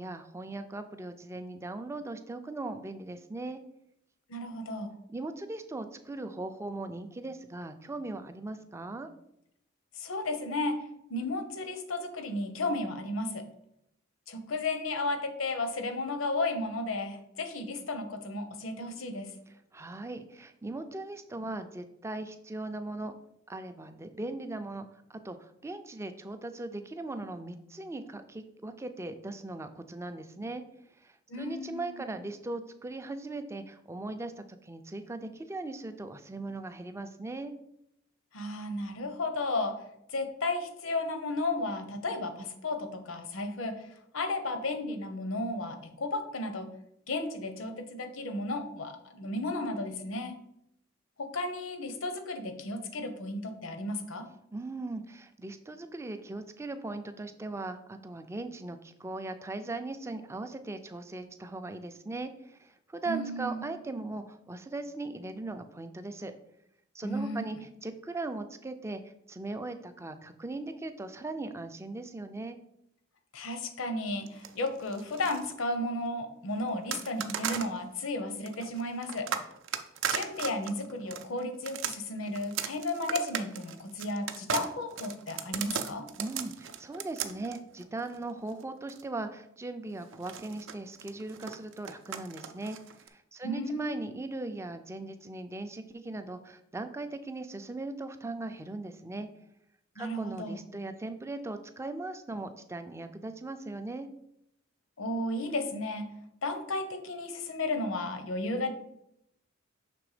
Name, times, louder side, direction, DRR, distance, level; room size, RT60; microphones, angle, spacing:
voice 1, 0.0-3.6 5.1-9.1 19.7-23.1 23.5-30.6 31.0-37.5 54.5-66.3 66.9-72.6 86.2-92.8 93.1-99.3 100.0-104.1, right 2 dB, 15° right, 9 dB, 0.4 m, -39 dB
voice 2, 4.3-4.9 9.9-13.5 14.3-19.3 31.3-32.0 38.3-39.8 40.1-43.9 44.1-46.7 47.1-50.4 51.2-54.3 63.0-63.6 67.0-67.5 73.3-79.3 80.1-86.1 93.4-94.1 100.0-100.6 105.0-106.1 106.4-108.7, left 2 dB, 80° left, 7 dB, 0.8 m, -34 dB
sound 1, 74.3-75.5 76.9-77.8 78.5-89.0 90.1-93.1, right 7 dB, 70° right, 0.5 m, -37 dB
6.0 x 3.4 x 4.9 m, 0.78 s
head